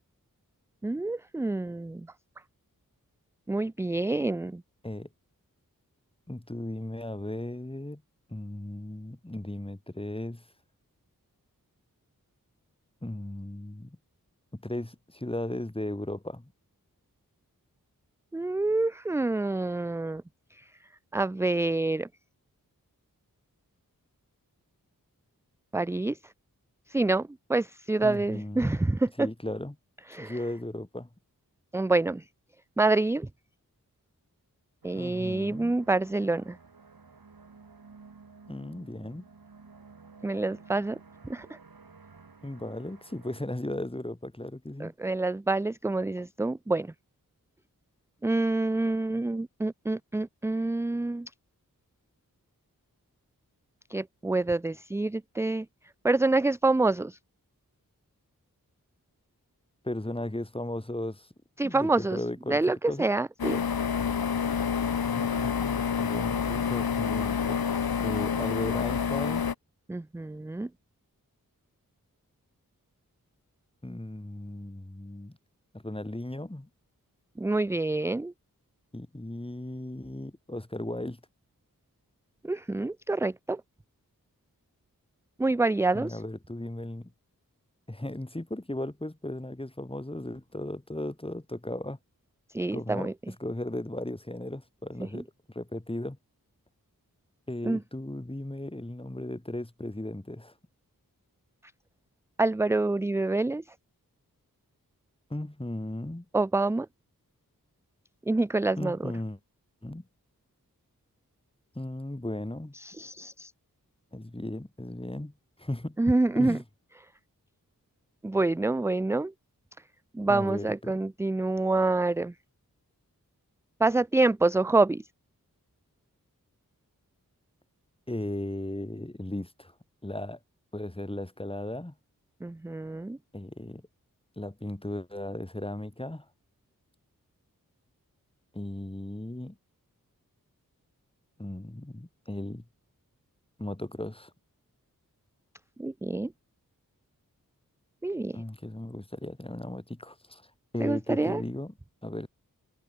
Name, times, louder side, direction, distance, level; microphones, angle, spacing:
voice 1, 0.8-2.1 3.5-4.6 18.3-20.2 21.1-22.1 25.7-26.2 26.9-29.3 30.1-30.4 31.7-32.2 32.8-33.3 34.8-36.6 40.2-41.0 41.2-41.6 44.8-46.9 48.2-51.3 53.9-55.7 56.0-57.2 61.6-62.2 62.5-63.6 69.9-70.7 77.4-78.3 82.4-83.6 85.4-86.2 92.5-93.1 95.1-95.2 97.6-97.8 102.4-103.6 106.3-106.9 108.3-109.0 112.8-113.5 116.0-116.6 118.2-119.3 120.1-122.3 123.8-125.0 132.4-133.2 145.8-146.3 148.0-148.4 150.8-151.4, right 2 dB, 10° right, 0.3 m, -27 dB
voice 2, 6.3-8.0 8.3-10.5 13.0-14.0 14.5-16.5 28.0-28.8 29.2-29.7 30.2-31.1 35.0-35.8 38.5-39.3 42.4-44.9 59.8-61.3 61.6-62.6 62.9-63.1 65.2-67.6 68.0-69.4 73.8-75.3 75.7-76.7 78.9-81.2 85.9-87.1 87.9-92.0 92.7-96.2 97.5-100.5 105.3-106.2 108.7-109.4 109.8-110.0 111.7-112.7 114.1-115.3 115.6-116.0 116.3-116.6 120.3-120.9 128.1-129.7 130.0-130.4 130.7-131.9 133.3-133.8 134.4-136.3 138.5-139.6 141.4-142.6 143.6-144.3 148.3-151.7 152.0-152.3, left 1 dB, 15° left, 2.9 m, -36 dB
sound 1, 34.8-43.5, right 4 dB, 75° right, 4.8 m, -53 dB
sound 2, 63.4-69.5, left 7 dB, 80° left, 1.2 m, -28 dB
wide cardioid pair, 65°, 36 cm